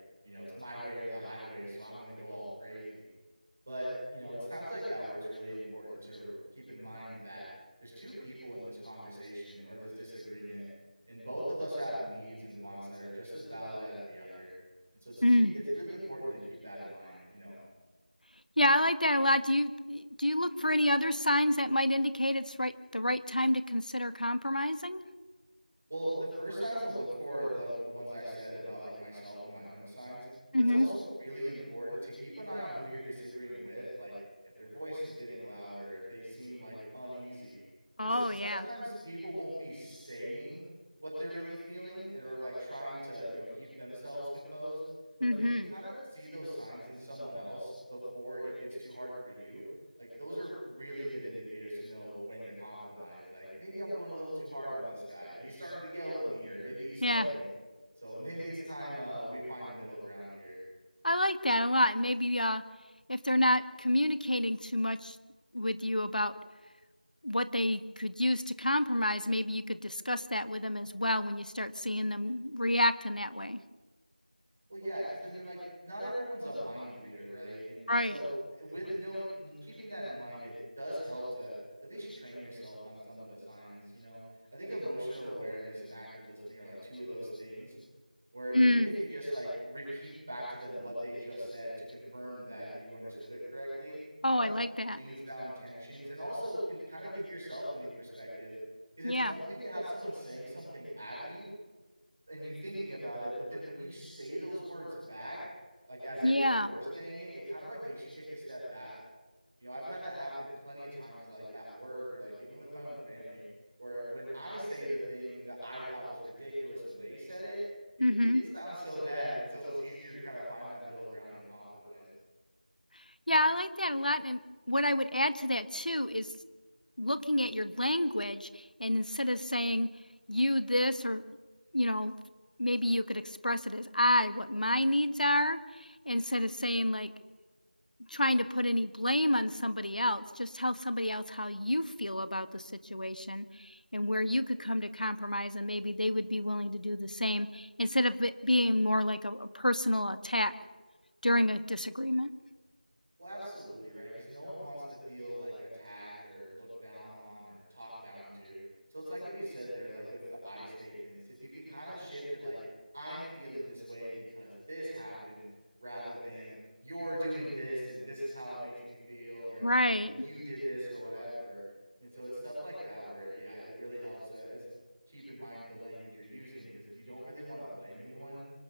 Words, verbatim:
you know, it's my area, the highway, so I'm gonna go all crazy. But, you know, it sounds like that was really important to sort of keep in mind that there's two people in this conversation or this disagreement, and both of us have needs and wants that are just as valid as the other. And so it's, Mm. it's really important to keep that in mind, you know. Yeah, I like that a lot. Do you do you look for any other signs that might indicate it's right the right time to consider compromising? Well, the first signs to look for are the, the ones I said about like myself and my own signs. It's Mm-hmm. also really important to keep an eye on who you're disagreeing with, like if their voice is getting louder, if they seem like uneasy. Because Oh yeah. sometimes people won't be saying what they're really feeling, they're like trying to, you know, keep themselves composed. But if you Mm-hmm. kind of see those signs in someone else before it gets too hard for you, like those are really good indicators to know when to compromise. Like maybe I'm going a little too hard on this guy. He's starting to yell at me, or maybe he's Yeah. sweating. So maybe it's time uh, we find the middle ground here. I like that a lot. Maybe uh, if they're not communicating too much with you about what they could use to compromise, maybe you could discuss that with them as well when you start seeing them react in that way. Well, yeah, because I mean, like, not everyone's a mind reader, right? And Right. so, with knowing, keeping that in mind, it, it does help to at least train yourself on some of the signs. You know, I think emotional awareness and active listening are like two of those things where even Mm. if you just like repeat back to them what they just said to confirm that you understood it correctly, Oh, it I helps like that. ease down tensions and also can kind of give yourself a new perspective. Because it's Yeah. one thing to have someone saying something at you and you're thinking about it, but then when you say those words back, like as if Yeah. you're saying it, it kind of like makes you take a step back. You know, I've had that happen plenty of times, like at work or like even with my own family, where when I say the thing that I thought was ridiculous when they said it, it Mm-hmm. didn't sound so bad, and so it's easier to kind of find that middle ground and compromise. Yeah, I like that a lot. And what I would add to that too is looking at your language, and instead of saying you this or, you know, maybe you could express it as I, what my needs are, instead of saying like trying to put any blame on somebody else. Just tell somebody else how you feel about the situation and where you could come to compromise, and maybe they would be willing to do the same instead of it being more like a, a personal attack during a disagreement. Well, absolutely, right? Because no one wants to feel like attacked or looked down on or talked down to. So it's like we said there, like with the I statements, if you can kind of shift it like, I'm feeling this way because this happened, rather than you're doing this and this is how it makes me feel, or Right. you did this or whatever. And so it's stuff like that where, yeah, it really helps to just keep in mind the language you're using because you don't really want to blame anyone.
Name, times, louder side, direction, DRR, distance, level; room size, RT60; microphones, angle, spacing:
voice 1, 0.2-3.1 3.7-7.5 7.8-10.7 11.1-14.5 15.0-17.5 25.9-30.3 30.6-34.1 34.6-37.6 38.0-40.6 41.0-44.8 45.2-49.6 50.0-57.4 58.0-60.6 74.7-78.3 78.5-81.5 81.8-84.2 84.5-87.8 88.3-93.9 94.3-94.6 94.9-98.6 99.0-101.5 102.3-105.4 105.9-109.0 109.6-113.4 113.8-117.6 118.2-122.1 153.2-158.6 158.9-162.6 162.9-165.4 165.8-166.5 166.8-169.7 170.0-171.6 172.0-174.7 175.1-178.4, equal, 10° right, -9 dB, 5.5 m, -40 dB
voice 2, 15.2-15.5 18.6-25.0 30.5-30.9 38.0-38.6 45.2-45.7 57.0-57.3 61.0-62.6 63.1-65.2 65.5-66.3 67.2-73.6 77.9-78.2 88.5-89.0 94.2-95.0 99.0-99.3 106.2-106.7 118.0-118.4 123.3-124.4 124.7-126.3 127.0-129.9 130.3-131.2 131.7-132.1 132.6-137.1 138.1-150.5 151.2-152.3 169.6-170.1, left 1 dB, 70° left, 12 dB, 1.6 m, -29 dB
25.0 x 18.0 x 6.7 m, 1.3 s
figure-of-eight pair, 180°, 5 cm